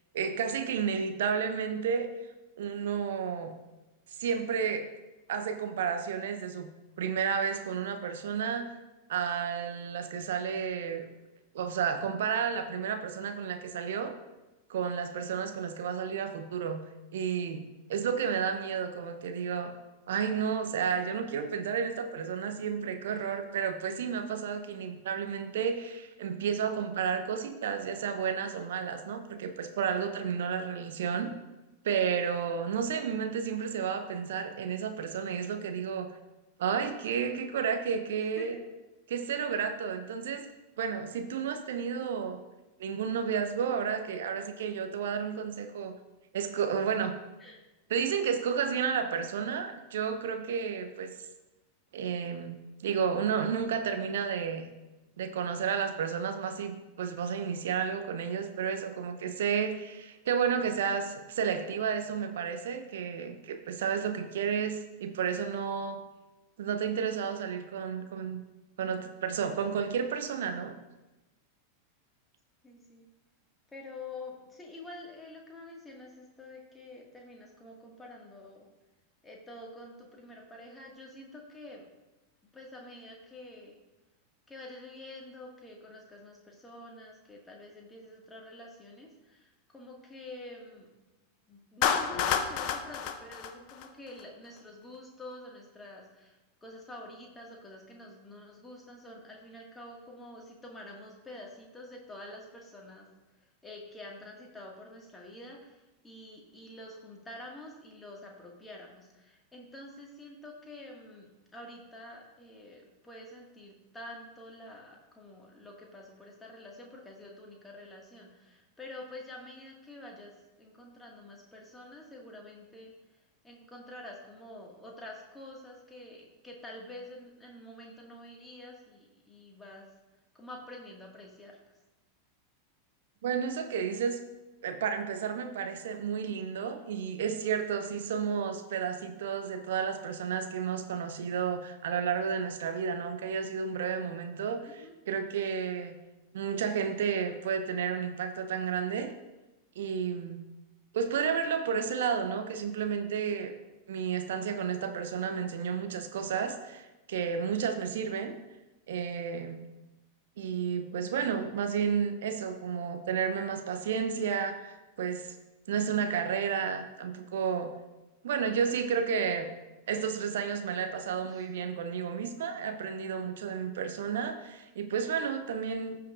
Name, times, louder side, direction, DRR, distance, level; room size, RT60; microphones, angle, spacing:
voice 1, 0.1-2.1 2.6-3.6 4.2-4.9 5.3-6.7 7.0-8.7 9.1-11.1 11.5-14.1 14.7-16.9 17.1-17.6 17.9-19.7 20.1-31.3 31.8-36.1 36.6-38.6 39.1-40.5 40.8-42.4 42.8-45.9 46.3-47.1 47.9-51.1 51.9-52.6 52.8-54.7 55.2-66.0 66.6-68.4 68.8-70.7 133.2-134.2 134.6-146.0 146.3-149.1 149.8-150.4 150.9-153.5 153.9-158.4 158.9-159.7 160.4-165.3 165.7-167.7 168.2-169.5 169.9-176.0, right 7 dB, 60° right, 7 dB, 0.9 m, -31 dB
voice 2, 72.6-73.1 73.7-78.7 79.2-81.9 82.5-83.8 84.5-90.9 91.5-96.4 96.6-103.0 103.6-122.9 123.4-129.9 130.3-131.6 144.6-144.9 171.3-171.5, left 1 dB, 10° left, -1 dB, 1.9 m, -47 dB
Clapping, 91.8-94.2, left 8 dB, 45° left, 0.7 m, -29 dB
15.0 x 5.7 x 2.6 m, 1.1 s
figure-of-eight pair, 90°, 0 cm